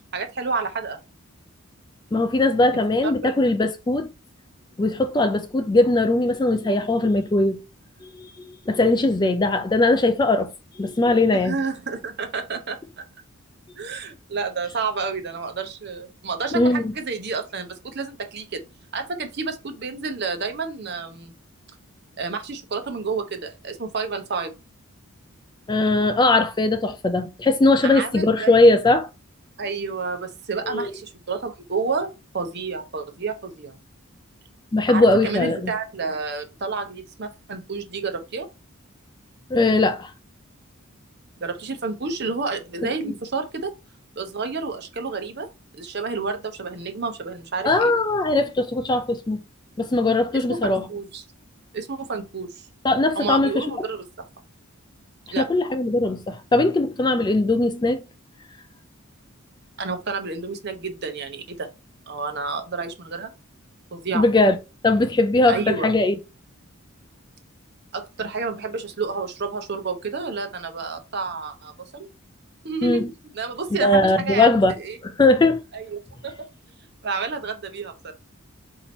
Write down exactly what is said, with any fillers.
حاجات حلوه على حدقه. ما هو في ناس بقى كمان طب بتاكل البسكوت ويحطوا على البسكوت جبنه رومي مثلا ويسيحوها في الميكرويف. ما تسالنيش ازاي، ده ع- ده انا أنا شايفاه قرف، بس ما علينا يعني. لا ده صعب قوي، ده انا ما اقدرش ما اقدرش اكل امم حاجه زي دي اصلا. البسكوت لازم تاكليه كده. عارفه كان في بسكوت بينزل دايما آم، آه، محشي شوكولاته من جوه كده، اسمه فايف اند فايف. اه آه، عارفاه، ده تحفه، ده تحس ان هو شبه عامل السيجار زي، شويه، صح؟ ايوه بس بقى مم. محشي شوكولاته من جوه، فظيع فظيع فظيع. بحبه عارفه قوي كمان فعلا. البتاع اللي طالعه جديد اسمها فنكوش دي، جربتيها؟ آه لا. جربتيش الفنكوش اللي هو زي الفشار كده، بيبقى صغير واشكاله غريبه، شبه الورده وشبه النجمه وشبه مش عارف ايه. اه عرفته بس كنتش عارف اسمه، بس ما جربتوش اسمه بصراحه. فنكوش، اسمه فنكوش. ط- نفس هما طعم بيقولوا الفشار. مضر بالصحه. احنا لا، كل حاجه بنجرب الصح. طب انت مقتنعه بالاندومي سناك؟ انا مقتنعه بالاندومي سناك جدا. يعني ايه ده؟ اه انا اقدر اعيش من غيرها. فظيعه. بجد؟ طب بتحبيها اكتر حاجه ايوه. ايه؟ اكتر حاجه ما بحبش اسلقها واشربها شوربه وكده، لا ده انا بقطع بصل. امم لا بصي ده انا ما بحبش حاجه دي يعني وجبه. ايه. ايوه. بعملها اتغدى بيها بصراحه.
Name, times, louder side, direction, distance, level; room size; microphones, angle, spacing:
voice 1, 0.1-1.0 3.0-3.4 11.4-13.0 13.8-18.6 18.9-21.3 22.2-24.6 27.8-28.6 29.6-33.8 34.9-38.5 41.4-43.7 44.2-45.5 45.7-47.9 50.5-51.2 51.7-52.7 53.2-54.0 55.3-55.5 59.8-61.7 62.1-63.3 63.9-64.3 65.5-65.9 67.9-72.1 72.6-74.5 74.8-75.0 75.7-76.4 77.0-78.1, right 4 dB, 50° right, 0.8 m, -30 dB
voice 2, 2.1-4.1 4.8-7.6 8.0-8.3 8.7-10.5 10.8-11.5 16.5-16.9 25.7-29.1 30.6-30.9 34.7-35.7 39.5-40.1 42.8-42.9 47.6-49.4 49.8-50.8 52.8-53.7 55.4-58.0 64.1-64.5 64.8-66.1 72.8-73.1 73.8-74.7 75.0-75.6, left 2 dB, 20° left, 0.3 m, -20 dB
4.2 x 2.9 x 4.2 m
head